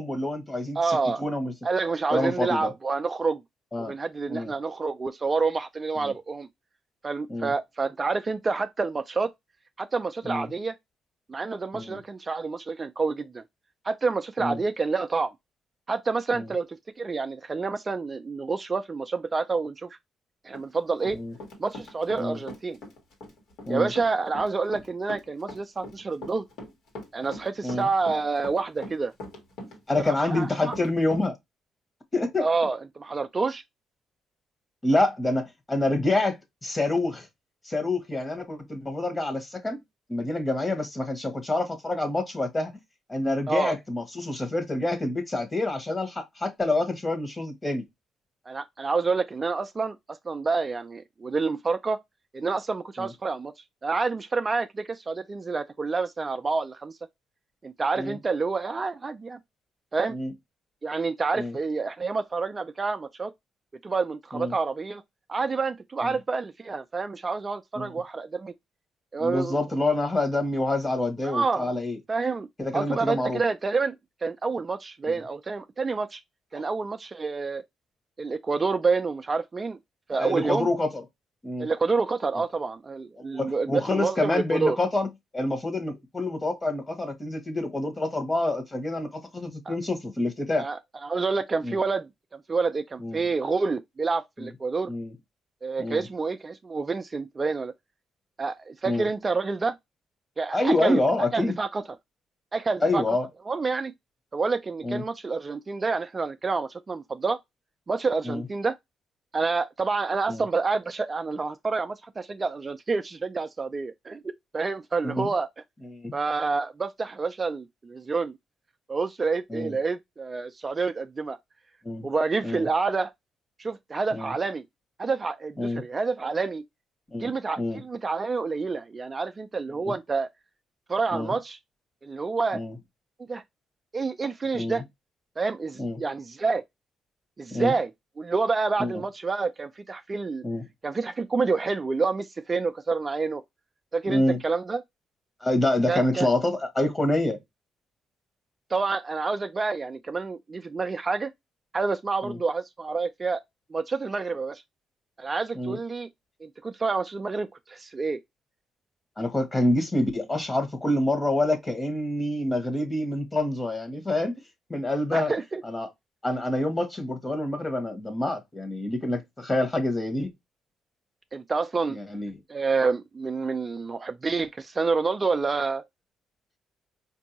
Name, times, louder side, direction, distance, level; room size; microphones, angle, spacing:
voice 1, 0.0-1.5 2.1-2.7 3.7-3.9 4.3-4.5 6.0-6.1 7.3-7.5 10.2-10.5 11.7-12.0 14.4-14.6 16.3-16.5 21.1-21.3 22.2-22.4 23.6-23.9 27.6-27.9 29.9-31.3 32.1-32.5 34.8-37.3 37.6-39.8 40.1-42.7 43.1-47.8 53.0-53.1 58.0-58.2 60.1-60.3 61.4-61.5 64.3-64.5 67.8-67.9 69.2-72.0 72.6-73.4 76.5-76.6 80.1-81.0 81.4-81.7 83.2-85.1 85.3-90.7 91.6-91.8 93.0-93.2 94.9-95.1 95.8-96.1 98.8-99.1 100.5-101.5 102.8-103.3 104.8-105.0 108.2-108.4 110.3-110.4 115.0-115.3 115.9-116.1 119.5-119.8 121.8-122.1 122.4-122.7 124.1-124.3 125.6-125.8 127.1-127.8 131.1-131.3 132.5-132.7 134.5-134.8 135.8-136.0 137.5-137.7 138.8-139.0 140.4-140.6 144.1-144.4 145.4-147.4 152.2-152.4 155.6-155.8 159.2-164.3 164.7-165.3 165.6-165.9 166.2-170.3 171.9-172.4, left 2 dB, 20° left, 1.2 m, -27 dB
voice 2, 0.8-1.2 1.6-3.4 3.8-6.5 7.0-9.3 9.8-10.8 11.3-13.4 13.8-15.3 15.9-19.9 20.4-21.2 21.6-22.8 23.7-26.4 27.1-29.1 30.1-30.8 32.4-33.6 43.5-43.7 48.5-52.0 52.3-53.5 53.8-57.0 57.6-59.4 59.9-60.2 60.8-63.3 63.8-65.0 65.3-68.5 69.1-69.6 71.2-71.7 72.1-72.5 72.7-74.0 74.2-76.2 76.5-77.6 78.2-79.8 80.1-80.7 81.6-84.8 89.7-89.8 90.6-94.9 95.6-97.7 98.4-99.7 100.4-101.8 102.5-103.0 103.5-103.9 104.3-107.4 107.9-108.8 109.3-114.2 114.5-115.5 116.1-118.4 118.9-121.4 122.0-123.1 123.6-124.6 125.0-126.6 127.2-130.3 130.9-131.6 132.0-132.6 133.3-133.4 133.9-134.8 135.4-136.6 137.4-137.9 138.2-140.4 140.8-143.4 143.9-144.8 145.9-146.3 148.7-151.3 151.7-153.4 153.7-154.6 155.2-156.1 156.4-158.2 165.1-165.6 171.3-172.0 172.5-175.8, right 4 dB, 30° right, 0.3 m, -28 dB
Run, 20.5-22.2 22.5-31.3, left 1 dB, 85° left, 1.6 m, -40 dB
4.5 x 2.6 x 2.8 m
cardioid pair, 90°, 0 cm